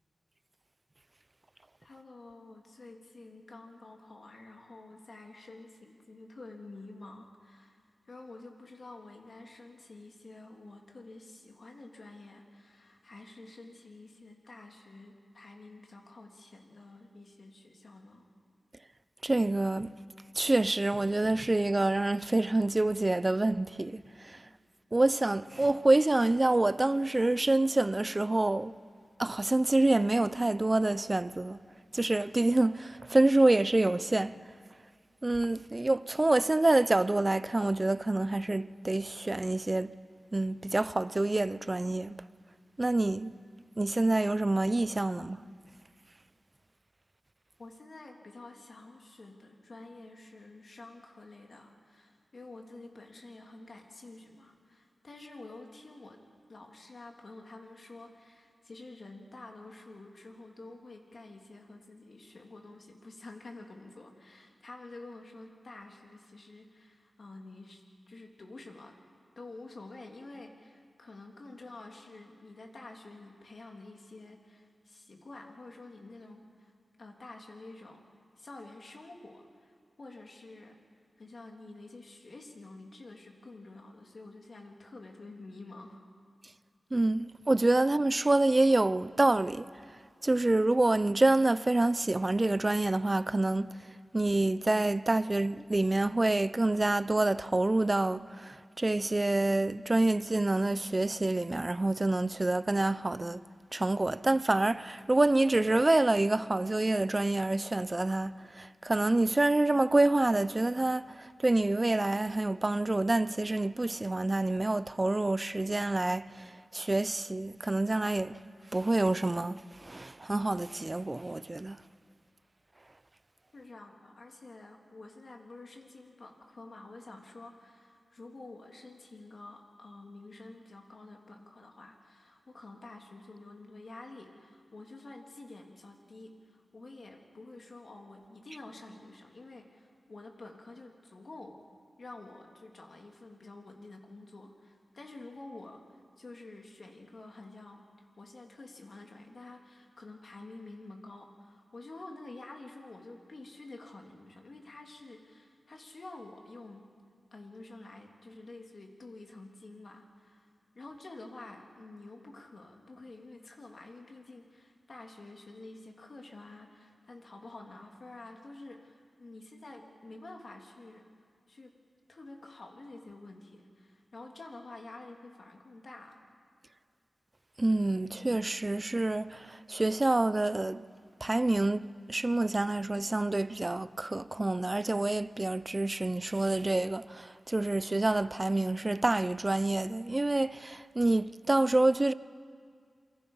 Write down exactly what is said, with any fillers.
Hello，我最近刚高考完，然后在申请季就特别迷茫，然后我就不知道我应该申请一些我特别喜欢的专业，还是申请一些大学排名比较靠前的一些学校呢？这个确实，我觉得是一个让人非常纠结的问题。我想，我回想一下，我当时申请的时候，啊好像其实也没有太多的选择，就是毕竟分数也是有限。嗯，用从我现在的角度来看，我觉得可能还是得选一些嗯比较好就业的专业吧。那你你现在有什么意向了吗？我现在比较想选的专业是商科类的，因为我自己本身也很感兴趣嘛。但是我又听我老师啊、朋友他们说，其实人大多数之后都会干一些和自己学过东西不相干的工作。他们就跟我说，大学其实，嗯、呃你是就是读什么都无所谓，因为可能更重要的是你在大学你培养的一些习惯，或者说你那种呃大学的一种校园生活，或者是很像你的一些学习能力，这个是更重要的。所以我就现在就特别特别迷茫。嗯，我觉得他们说的也有道理，就是如果你真的非常喜欢这个专业的话，可能你在大学里面会更加多的投入到这些专业技能的学习里面，然后就能取得更加好的成果。但反而，如果你只是为了一个好就业的专业而选择它，可能你虽然是这么规划的，觉得它对你未来很有帮助，但其实你不喜欢它，你没有投入时间来学习，可能将来也不会有什么很好的结果，我觉得。是这样的，而且我现在不是申请本科嘛，我想说，如果我申请一个呃名声比较高的本科的话，我可能大学就没有那么多压力，我就算绩点比较低，我也不会说哦，我一定要上研究生，因为我的本科就足够让我就找到一份比较稳定的工作。但是如果我就是选一个很像我现在特喜欢的专业，但它可能排名没那么高，我就会有那个压力，说我就必须得考研究生，因为它是它需要我用呃研究生来就是类似于镀一层金吧。然后这个的话，你又不可不可以预测嘛，因为毕竟大学学的一些课程啊，但好不好拿分啊，都是你现在没办法去去特别考虑的一些问题。然后这样的话，压力会反而更大。嗯，确实是学校的排名是目前来说相对比较可控的，而且我也比较支持你说的这个，就是学校的排名是大于专业的，因为你到时候去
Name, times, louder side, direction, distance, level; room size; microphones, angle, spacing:
voice 1, 1.8-7.8 8.1-18.3 47.6-56.2 56.5-69.0 69.3-76.7 77.0-78.0 78.4-80.8 81.2-86.0 123.5-141.6 142.0-147.9 148.2-156.9 157.3-160.5 160.7-171.0 171.5-171.7 172.1-176.2, left 2 dB, 60° left, 3.0 m, -49 dB
voice 2, 19.2-19.9 20.3-24.4 24.9-28.7 29.2-31.6 31.9-34.4 35.2-40.0 40.3-42.2 42.8-43.3 43.8-45.4 86.9-89.7 90.2-93.7 94.1-103.4 103.7-118.4 118.7-121.8 177.6-180.8 181.2-192.1, right 2 dB, 30° right, 0.6 m, -27 dB
28.0 x 24.0 x 5.6 m
wide cardioid pair, 70°, 0 cm